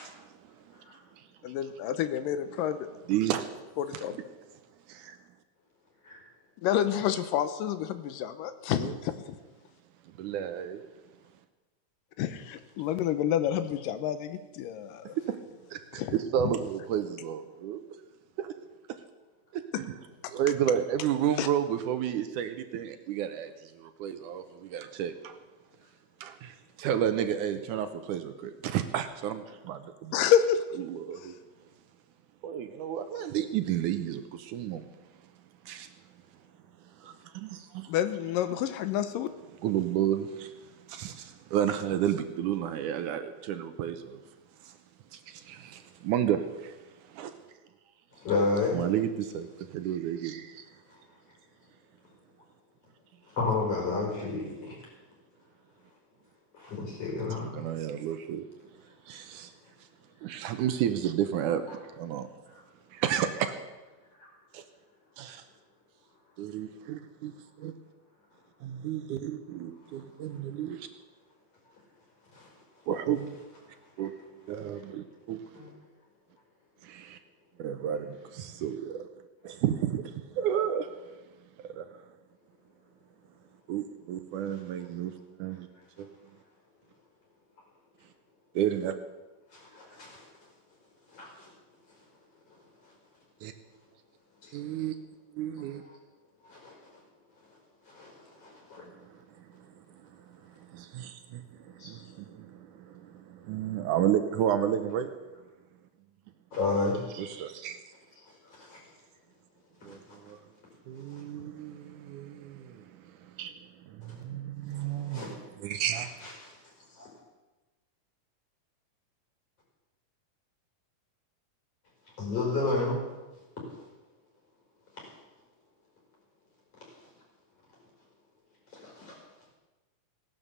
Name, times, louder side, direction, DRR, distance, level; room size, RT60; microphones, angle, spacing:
voice 1, 0.0-0.8 1.2-1.3 3.1-3.5 3.9-4.0 4.9-5.2 8.7-9.0 10.1-10.8 15.2-15.4 15.7-17.8 18.4-18.5 18.9-19.0 19.5-20.0 20.3-25.4 26.2-30.1 30.9-31.3 32.4-34.9 35.7-35.9 37.0-37.9 39.6-44.2 44.6-44.8 45.1-47.4 48.7-50.6 57.5-58.4 59.1-59.5 60.2-61.6 61.9-62.3 62.9-63.6 64.5-64.6 65.2-65.4 66.4-67.3 67.6-67.7 68.6-70.9 72.9-73.3 74.0-74.1 74.5-75.5 76.8-77.2 77.6-79.1 79.4-80.9 81.7-82.0 83.7-85.7 86.0-86.1 88.6-88.9 93.4-93.5 94.5-95.0 95.3-95.8 98.8-105.1 107.1-107.8 109.8-110.4 110.9-116.1, right 10 dB, 75° right, 9 dB, 2.2 m, -32 dB
voice 2, 1.4-2.9 3.8-4.2 6.6-9.4 12.2-15.1 15.9-16.1 16.4-16.5 21.4-21.5 30.1-30.6 31.2-31.3 37.9-39.3, left 10 dB, 90° left, 11 dB, 2.5 m, -29 dB
voice 3, 48.2-48.8 53.3-54.8 56.5-57.5 61.7-61.8 72.3-72.5 75.5-75.7 84.5-84.6 89.5-90.3 91.1-91.5 94.4-94.5 95.6-95.7 96.4-96.7 97.9-98.8 101.8-101.9 106.5-107.0 108.4-108.8 109.8-110.2 111.1-111.2 114.0-114.1 114.7-115.3 116.2-116.5 116.9-117.1 122.2-123.0 124.9-125.1 128.7-129.1, left 3 dB, 45° left, -2 dB, 5.7 m, -32 dB
17.0 x 11.0 x 6.8 m, 1.2 s
omnidirectional pair, 3.8 m